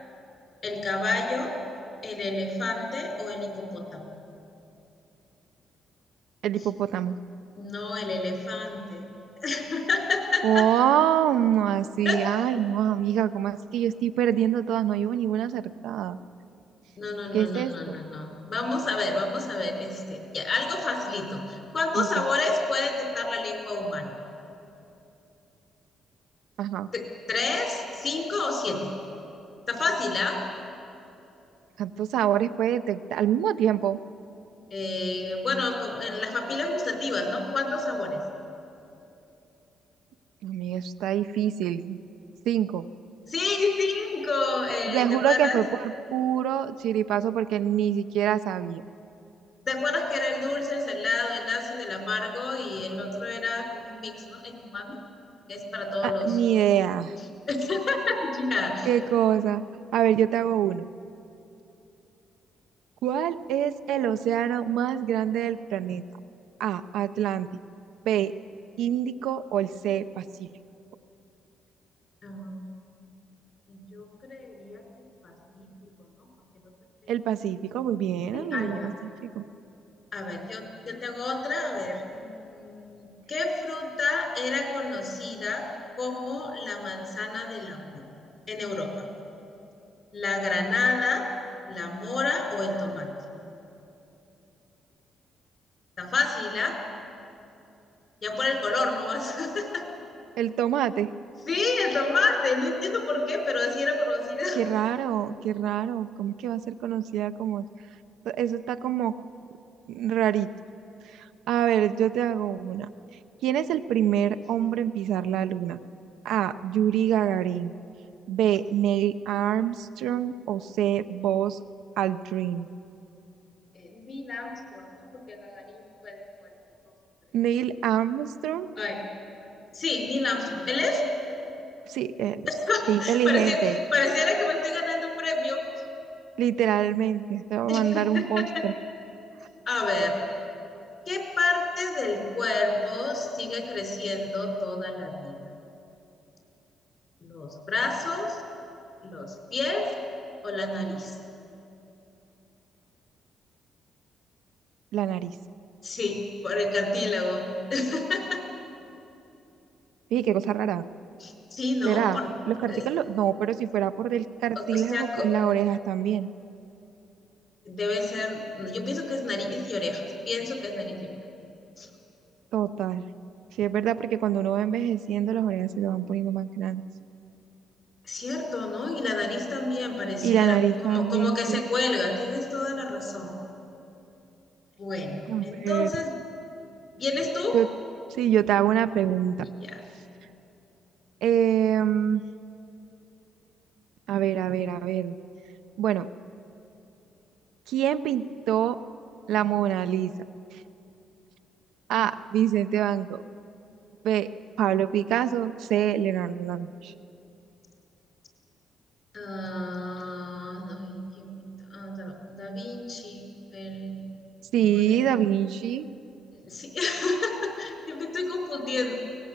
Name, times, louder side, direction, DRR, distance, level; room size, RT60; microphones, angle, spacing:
voice 1, 0.6-1.6 2.0-4.1 7.6-9.0 9.4-10.7 12.0-12.2 17.0-24.1 26.9-28.9 29.7-30.4 34.7-38.2 43.3-45.6 49.6-55.0 55.5-56.4 57.5-58.9 72.2-72.6 73.7-74.8 75.2-75.7 78.3-78.9 80.1-85.6 86.0-88.0 88.5-89.1 90.1-91.3 91.7-93.1 96.0-96.8 98.2-99.9 101.4-104.6 123.7-126.2 128.8-129.0 129.7-131.0 132.5-135.6 137.7-138.6 139.7-140.2 141.1-145.3 147.2-148.4 149.0-149.9 150.4-151.1 155.8-158.4 161.2-162.3 162.7-162.9 164.5-165.3 167.7-171.2 171.8-171.9 178.1-183.4 184.8-186.1 187.0-187.6 189.6-189.8 209.1-213.2 213.5-214.0 214.7-215.2 216.4-218.9, left 3 dB, 45° left, 3 dB, 4.7 m, -29 dB
voice 2, 6.4-7.2 10.4-16.2 17.3-18.0 21.9-22.2 26.6-26.9 31.8-34.0 40.4-42.0 42.5-42.9 44.9-48.8 56.0-57.1 58.8-59.6 59.9-60.9 63.0-66.0 66.6-67.5 68.1-68.3 68.8-70.5 77.1-79.5 100.4-101.1 104.6-107.7 108.3-109.1 109.9-110.5 111.2-112.9 113.4-115.8 116.2-117.7 118.3-121.6 122.0-122.7 127.3-128.7 131.9-132.4 132.9-133.8 136.4-138.7 154.9-155.3 160.1-160.8 161.8-162.2 162.5-166.3 172.5-173.0 173.6-176.8 180.2-181.6 185.3-185.9 187.5-187.7 188.2-189.4 191.2-192.2 194.1-195.2 195.8-196.1 197.7-198.8 199.3-200.1 201.9-203.2 204.0-204.3 204.6-206.9 214.5-215.9, right 10 dB, 85° right, 9 dB, 0.6 m, -25 dB
24.0 x 18.5 x 8.2 m, 2.9 s
cardioid pair, 90°, 0 cm